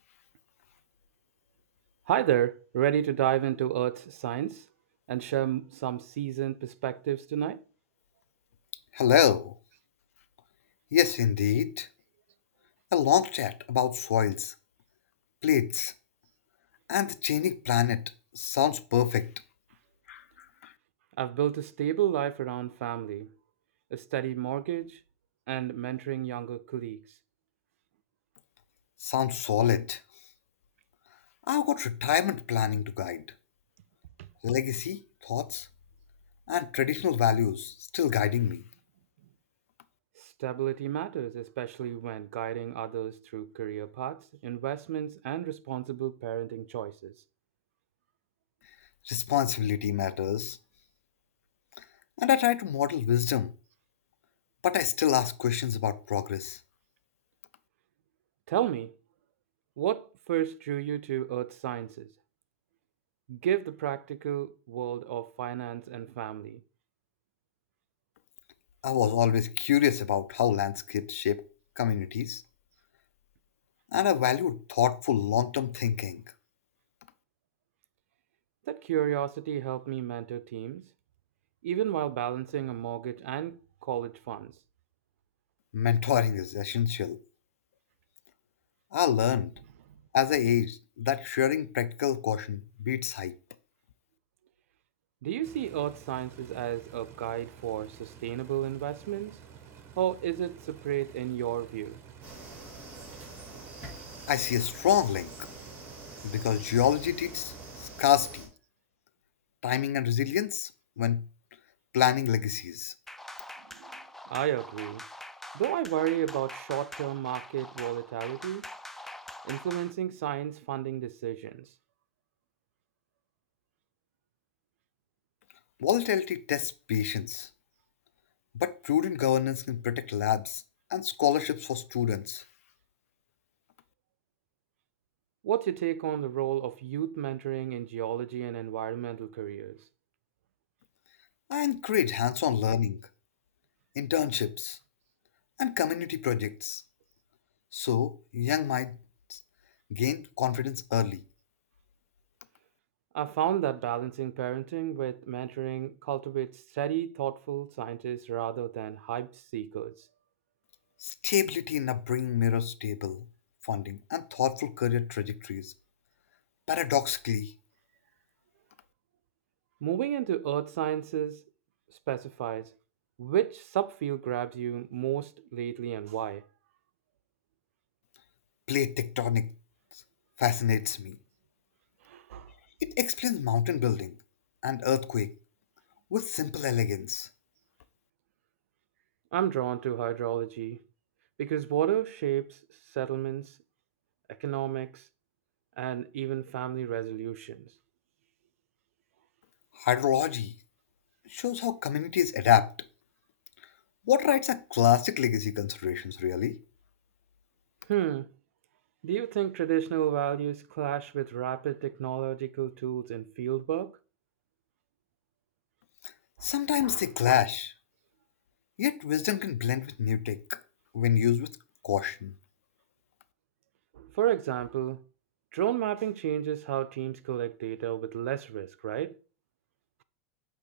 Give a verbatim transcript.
Hi there, ready to dive into Earth's science and share m- some seasoned perspectives tonight? Hello. Yes, indeed. A long chat about soils, plates, and the changing planet sounds perfect. I've built a stable life around family, a steady mortgage, and mentoring younger colleagues. Sounds solid. I've got retirement planning to guide. Legacy, thoughts, and traditional values still guiding me. Stability matters, especially when guiding others through career paths, investments, and responsible parenting choices. Responsibility matters. And I try to model wisdom, but I still ask questions about progress. Tell me, what first drew you to Earth sciences? Give the practical world of finance and family. I was always curious about how landscapes shape communities, and I valued thoughtful long term thinking. That curiosity helped me mentor teams, even while balancing a mortgage and college funds. Mentoring is essential. I learned as I aged that sharing practical caution beats hype. Do you see earth sciences as a guide for sustainable investments, or is it separate in your view? I see a strong link because geology teaches scarcity, timing, and resilience when planning legacies. I agree. Though I worry about short term market volatility influencing science funding decisions. Volatility tests patience, but prudent governance can protect labs and scholarships for students. What's your take on the role of youth mentoring in geology and environmental careers? I encourage hands on learning, internships, and community projects so young minds gain confidence early. I found that balancing parenting with mentoring cultivates steady, thoughtful scientists rather than hype seekers. Stability in upbringing mirrors stable funding and thoughtful career trajectories. Paradoxically, Moving into earth sciences specifies which subfield grabs you most lately and why. plate tectonic fascinates me. It explains mountain building and earthquake with simple elegance. I'm drawn to hydrology because water shapes settlements, economics, and even family resolutions. Hydrology shows how communities adapt. Water rights are classic legacy considerations, really. Hmm. Do you think traditional values clash with rapid technological tools in fieldwork? Sometimes they clash, yet wisdom can blend with new tech when used with caution. For example, drone mapping changes how teams collect data with less risk, right?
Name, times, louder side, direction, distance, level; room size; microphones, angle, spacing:
voice 1, 2.1-4.6 5.1-7.6 21.2-23.3 23.9-25.0 25.5-27.0 34.2-34.3 40.2-47.1 58.5-58.9 59.8-62.1 63.3-66.6 78.7-80.8 81.6-83.6 83.8-84.5 95.2-99.4 100.0-102.0 113.8-113.9 114.3-115.0 115.5-118.7 119.4-121.7 135.4-139.8 153.1-159.9 169.8-171.4 172.1-172.7 173.2-176.4 182.1-182.5 189.3-190.8 191.4-192.6 192.9-193.5 194.4-195.0 195.8-197.7 207.9-208.3 209.0-213.9 216.4-216.5 216.9-217.0 224.0-225.0 225.5-229.1, right 12 dB, 85° right, 0.4 m, -31 dB
voice 2, 8.9-9.5 10.9-11.9 12.9-14.5 15.4-15.9 16.9-18.0 18.3-19.3 20.1-20.2 20.6-20.7 29.0-30.0 31.5-33.2 34.4-35.7 36.5-38.6 49.0-50.6 52.2-53.5 54.6-56.6 68.8-71.4 71.8-72.4 73.9-76.2 85.7-87.2 88.9-89.5 90.1-93.3 104.3-105.3 106.2-108.5 109.6-110.7 111.0-111.2 111.9-112.9 125.8-127.5 128.5-130.6 130.9-132.4 141.5-143.0 144.0-144.8 145.6-146.8 147.7-148.9 149.3-149.4 149.9-151.2 161.0-163.2 163.6-165.7 166.7-167.5 178.7-179.5 179.9-180.0 180.4-181.2 182.8-184.2 184.6-185.3 186.1-187.3 199.8-200.5 201.3-202.7 204.1-206.6 216.0-216.1 216.4-217.7 218.8-220.6 220.9-221.5 221.8-222.3, left 10 dB, 90° left, 0.4 m, -27 dB
sound 1, 95.4-107.9, right 7 dB, 35° right, 1.1 m, -51 dB
sound 2, 102.2-108.5, right 2 dB, 20° right, 3.1 m, -45 dB
sound 3, 113.1-119.9, left 1 dB, 5° left, 0.3 m, -45 dB
8.4 x 2.9 x 4.4 m
supercardioid pair, 120°, 7 cm